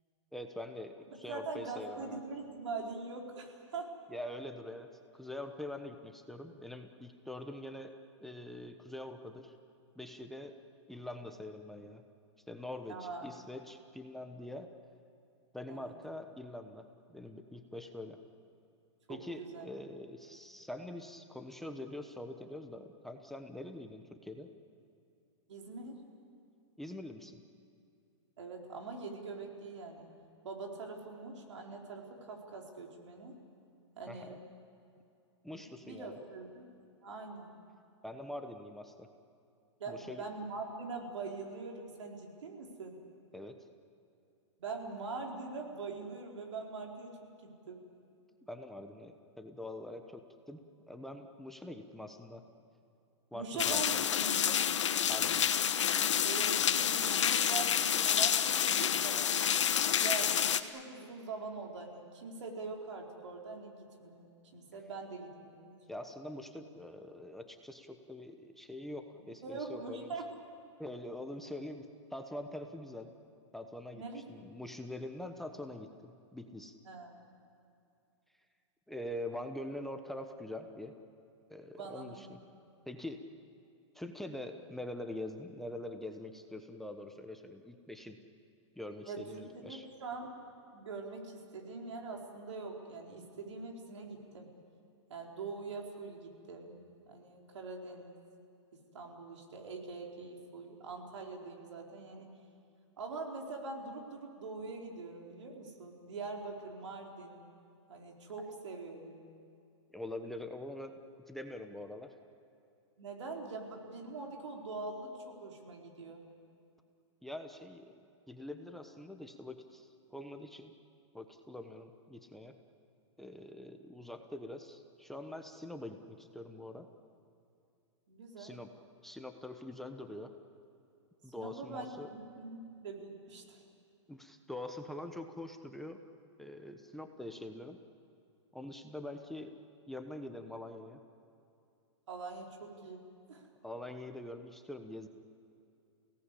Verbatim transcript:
Evet, ben de Kuzey Zaten Avrupa'yı sayarım gazete buna. edinme ihtimalin yok. Ya öyle duruyor, evet. Kuzey Avrupa'ya ben de gitmek istiyorum. Benim ilk dördüm gene e, Kuzey Avrupa'dır. Beşi de İrlanda sayarım ben ya. İşte Norveç, Ya İsveç, Finlandiya, evet, Danimarka, İrlanda. Benim ilk beş böyle. çok Peki güzel. e, senle biz konuşuyoruz, ediyoruz, sohbet ediyoruz da kanki sen nereliydin Türkiye'de? İzmir. İzmirli misin? Evet ama yedi göbek değil yani. Baba tarafı Muş, anne tarafı Kafkas göçmeni. Aha. Yani Muşlusun biraz yani. aynen. Ben de Mardinliyim aslında. Muş'a Ya git. ben Mardin'e bayılıyorum. Sen ciddi misin? Evet. Ben Mardin'e bayılıyorum ve ben Mardin'e çok gittim. Ben de Mardin'e tabii doğal olarak çok gittim. Ben Muş'a da gittim aslında. Muş'a Varsa ben zaten. Harbi mi? Ya çok uzun zaman oldu hani kimse de yok artık orada hani gitmiyor kimse ben de gitmiyorum hiç. Ya aslında Muş'ta e, açıkçası çok da bir şeyi yok. Esprisi yok, Yokmuş. öyle bir, öyle onu bir söyleyeyim. Tatvan tarafı güzel. Tatvan'a gitmiştim. Neresi? Muş üzerinden Tatvan'a gittim. Bitlis. Ha, E, Van Gölü'nün or taraf güzel diye. E, bana onun da. dışında. Peki Türkiye'de nereleri gezdin? Nereleri gezmek istiyorsun, daha doğrusu öyle söyleyeyim. İlk beşin. Görmek Ya istediğin ilk Türkiye'de beş. şu an görmek istediğim yer aslında yok. Yani istediğim hepsine gittim. Yani doğuya full gittim. Hani Karadeniz, İstanbul işte Ege, Ege'yi full. Antalya'dayım zaten yani. Ama mesela ben durup durup doğuya gidiyorum biliyor musun? Diyarbakır, Mardin. Hani çok seviyorum. Olabilir ama ona gidemiyorum bu aralar. Neden? Ya b- benim oradaki o doğallık çok hoşuma gidiyor. Ya şey, gidilebilir aslında da işte vakit olmadığı için vakit bulamıyorum gitmeye. Ee, uzakta biraz. Şu an ben Sinop'a gitmek istiyorum bu ara. Güzel. Sinop, Sinop tarafı güzel duruyor. Doğası Sinop'a ben muası, gittim de bilmiştim. doğası falan çok hoş duruyor. Ee, Sinop'ta yaşayabilirim. Onun dışında belki yanına gelirim Alanya'ya. Alanya çok iyi. Alanya'yı da görmek istiyorum. Gez,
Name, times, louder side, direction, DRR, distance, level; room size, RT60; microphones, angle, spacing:
voice 1, 0.3-2.2 4.1-7.9 8.2-9.6 9.9-10.5 10.9-12.0 12.5-14.7 15.5-18.2 19.1-24.5 26.8-27.4 34.1-34.4 35.4-36.2 38.0-39.1 39.9-40.2 43.3-43.6 48.5-50.6 50.9-52.4 53.3-53.8 55.1-55.5 65.9-70.1 70.8-73.1 73.5-76.8 78.9-80.9 81.5-82.4 82.9-83.2 83.9-88.2 88.7-89.8 109.9-110.9 111.3-112.1 117.2-118.0 118.3-120.7 121.1-122.6 123.2-126.9 128.4-128.7 129.0-130.3 131.2-132.1 134.1-136.0 136.4-137.8 138.5-139.6 139.9-141.0 143.6-145.1, left 1 dB, ahead, 5 dB, 1.1 m, -44 dB
voice 2, 1.3-3.9 12.9-13.2 15.7-15.9 19.1-19.7 25.5-26.0 28.4-30.1 30.4-33.3 34.0-34.4 35.5-37.5 39.8-43.0 44.6-47.8 53.3-54.6 56.2-59.3 60.0-60.4 60.7-65.7 69.4-70.4 73.9-74.2 76.8-77.1 81.7-82.2 89.1-90.4 90.7-94.5 95.1-98.2 98.7-102.3 103.0-107.5 107.9-109.2 113.0-116.2 128.1-128.6 131.3-133.6 142.1-143.0 143.3-143.5, right 3 dB, 80° right, 1 dB, 4.4 m, -43 dB
sound 1, 53.6-60.6, left 9 dB, 80° left, 1.3 m, -29 dB
29.5 x 18.0 x 8.4 m, 2.5 s
hypercardioid pair, 140°, 15 cm